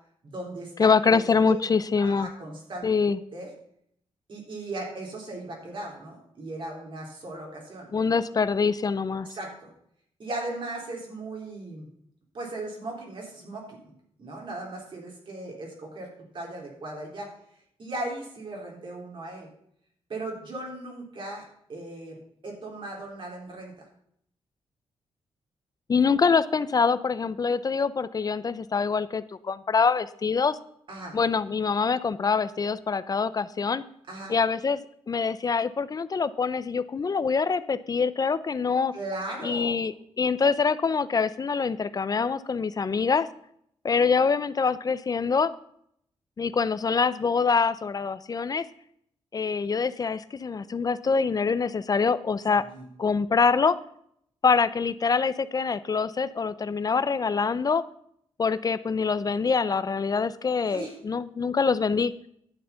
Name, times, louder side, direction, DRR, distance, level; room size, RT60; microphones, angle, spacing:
voice 1, 0.2-1.6 2.0-2.8 3.3-3.5 4.3-7.9 9.3-9.5 10.2-11.8 12.3-13.9 14.2-16.1 16.3-17.3 17.8-19.5 20.1-23.9 30.9-31.2 34.1-34.3 38.9-39.7 52.6-52.8 60.7-60.9, right 2 dB, 50° right, -1 dB, 3.7 m, -37 dB
voice 2, 0.8-2.3 2.8-3.2 7.9-9.3 25.9-30.6 31.1-33.8 34.3-34.8 35.1-38.9 39.4-43.3 43.8-45.5 46.4-48.6 49.3-52.6 53.0-53.8 54.4-57.8 58.4-62.1, left 5 dB, 35° left, 15 dB, 0.6 m, -25 dB
11.0 x 7.5 x 5.7 m, 0.70 s
cardioid pair, 100°, 10 cm